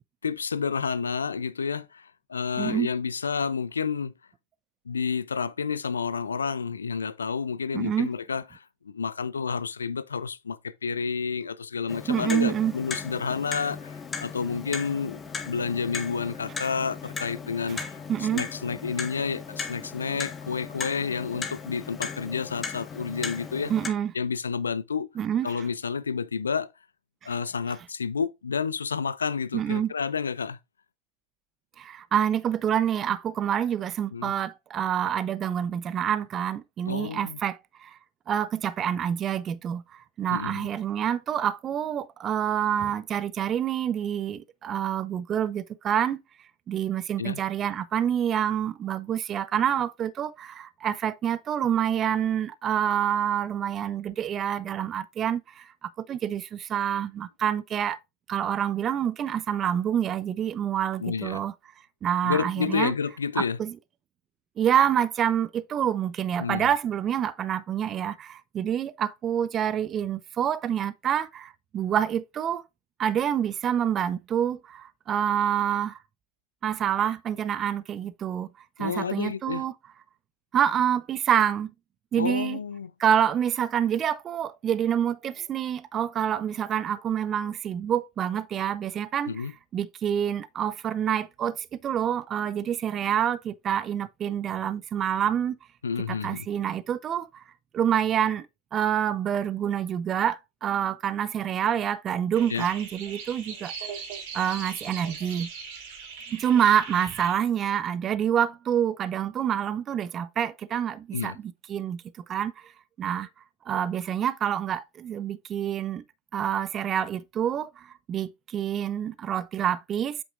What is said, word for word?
Tips sederhana gitu ya, eee, Mhm. yang bisa mungkin diterapin nih sama orang-orang yang nggak tahu mungkin ya, mungkin Mhm. mereka makan tuh harus ribet, harus pakai piring atau segala macam, ada Mhm nggak mhm. menu sederhana atau mungkin belanja mingguan Kakak terkait dengan Mhm. snack-snack ininya ya, snack-snack, kue-kue yang untuk di tempat kerja saat-saat urgen gitu ya, Mhm. yang bisa ngebantu Mhm. kalau misalnya tiba-tiba, eee, sangat sibuk dan susah makan gitu, Mhm. kira-kira ada nggak, Kak? Ah, ini kebetulan nih aku kemarin juga Mmm. sempet, eee, ada gangguan pencernaan kan, ini Oh. efek, eee, kecapekan aja gitu. Nah Mhm. akhirnya tuh aku, eee, cari-cari nih di, eee, Google gitu kan, di mesin Iya. pencarian apa nih yang bagus ya, karena waktu itu efeknya tuh lumayan, eee, lumayan gede ya, dalam artian aku tuh jadi susah makan, kayak kalau orang bilang mungkin asam lambung ya, jadi mual Oh gitu iya, loh. Nah gerd gitu ya, akhirnya GERD gitu ya? aku s iya macam itu mungkin ya, padahal Mmm. sebelumnya nggak pernah punya ya. Jadi aku cari info ternyata buah itu ada yang bisa membantu, eee, masalah pencernaan kayak gitu. Salah Oh ada satunya gitu ya? tuh heeh, pisang. Jadi Oh. kalau misalkan jadi aku jadi nemu tips nih, oh kalau misalkan aku memang sibuk banget ya, biasanya kan Mhm. bikin overnight oats itu loh, eee, jadi sereal kita inepin dalam semalam, Mhm kita mhm. kasih nah itu tuh lumayan, eee, berguna juga, eee, karena sereal ya, gandum Iya. kan, jadi itu juga, eee, ngasih energi. Cuma masalahnya ada di waktu, kadang tuh malam tuh udah capek, kita nggak bisa Mmm. bikin gitu kan. Nah, eee, biasanya kalau nggak, eee, bikin, eee, sereal itu, bikin roti lapis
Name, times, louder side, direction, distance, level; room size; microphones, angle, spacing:
voice 1, 0.2-4.1 4.9-15.2 15.4-17.8 18.2-23.7 24.1-25.1 25.4-26.7 27.2-30.6 34.1-34.3 36.9-37.4 40.3-40.7 47.2-47.4 61.0-61.4 62.2-63.6 66.4-66.7 78.8-79.6 82.2-82.9 89.3-89.5 95.8-96.5 102.5-102.7 111.1-111.4, left 5 dB, 90° left, 0.5 m, -30 dB
voice 2, 2.6-2.9 7.7-8.1 12.1-12.7 17.7-18.5 23.7-24.1 25.2-25.5 27.2-27.3 29.5-29.9 31.8-38.0 38.3-46.2 46.7-58.0 58.3-61.5 62.0-62.9 63.4-63.8 64.6-72.6 73.0-76.0 76.6-78.5 78.8-79.7 80.5-81.7 82.1-82.6 83.0-89.5 89.7-95.6 96.1-97.4 97.7-98.5 98.7-103.7 104.3-105.5 106.3-111.4 111.7-112.0 112.3-112.7 113.0-113.3 113.7-116.0 116.3-120.2, right 9 dB, 35° right, 0.6 m, -27 dB
Clock, 11.9-23.9, left 5 dB, 25° left, 1.4 m, -37 dB
sound 1, 102.3-107.3, right 6 dB, 60° right, 2.7 m, -40 dB
8.0 x 5.9 x 2.4 m
hypercardioid pair, 95°, 0 cm